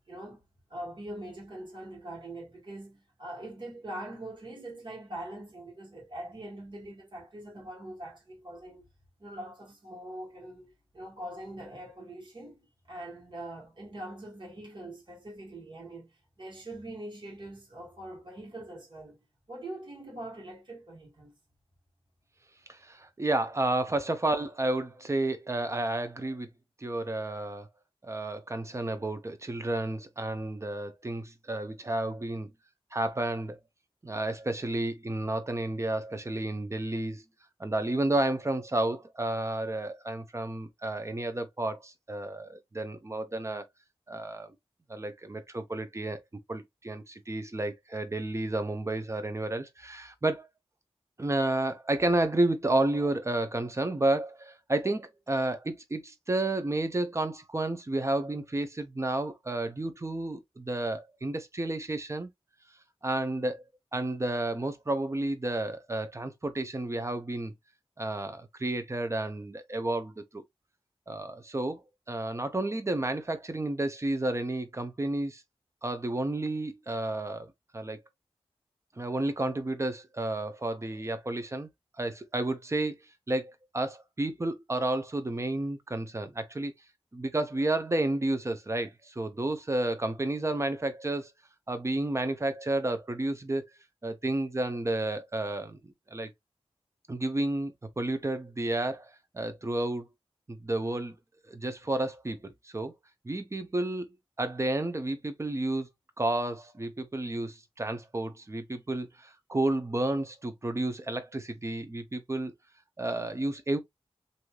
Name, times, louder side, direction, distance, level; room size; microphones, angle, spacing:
voice 1, 0.1-0.4 0.7-8.9 9.2-19.2 19.5-21.3, right 1 dB, 50° right, 1.5 m, -43 dB
voice 2, 22.7-26.5 26.8-27.7 28.0-32.5 32.9-33.6 34.0-37.2 37.6-43.7 44.1-44.5 44.9-46.2 46.5-50.5 51.2-62.3 63.0-63.6 63.9-67.5 68.0-70.4 71.1-71.8 72.1-75.4 75.8-78.0 79.0-81.7 82.0-83.0 83.3-86.7 87.1-91.3 91.7-93.6 94.0-96.3 97.1-100.1 100.5-101.2 101.5-102.9 103.2-104.1 104.4-105.9 106.2-112.5 113.0-113.8, right 2 dB, 25° right, 0.6 m, -31 dB
3.1 x 2.7 x 2.2 m
wide cardioid pair, 90°, 11 cm